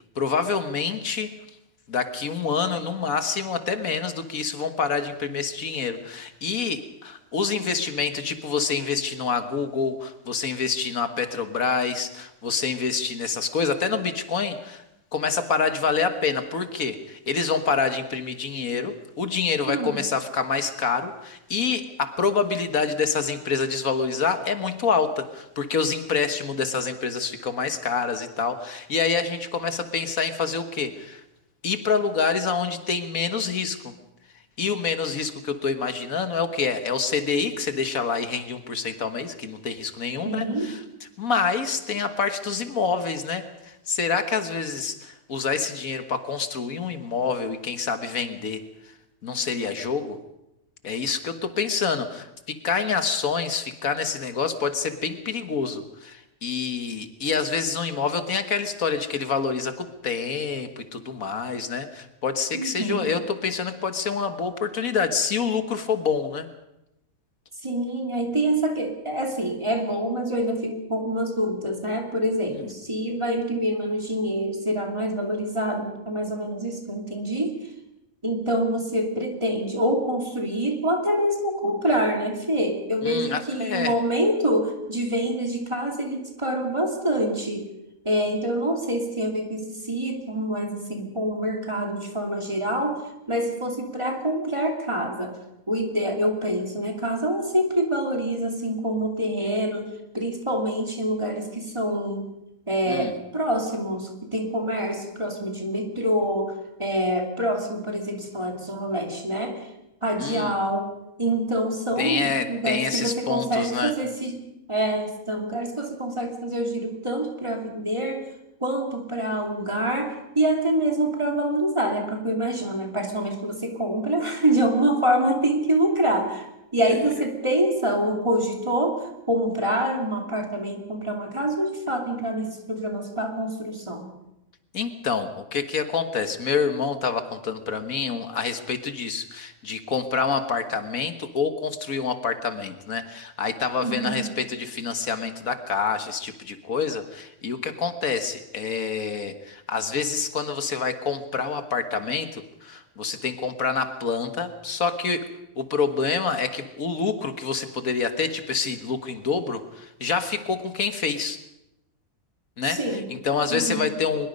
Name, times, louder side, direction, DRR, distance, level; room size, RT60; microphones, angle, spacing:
voice 1, 0.2-1.3 1.9-14.8 15.1-31.2 31.6-33.9 34.6-40.8 41.2-48.6 49.2-50.2 50.8-66.5 72.6-72.7 83.0-83.9 102.9-103.1 110.2-110.5 112.0-113.9 134.7-155.3 155.6-161.4 162.6-164.3, left 5 dB, 80° left, 8 dB, 1.8 m, -27 dB
voice 2, 19.7-20.0 40.2-40.7 62.5-63.1 67.6-77.6 78.2-87.7 88.0-95.4 95.7-99.9 100.1-102.3 102.7-109.6 110.0-110.9 111.2-114.4 114.7-118.2 118.6-126.5 126.7-134.1 143.8-144.3 162.6-163.2 163.5-163.9, right 1 dB, 20° right, 2 dB, 2.8 m, -26 dB
23.5 x 21.5 x 5.3 m, 0.90 s
omnidirectional pair, 1.4 m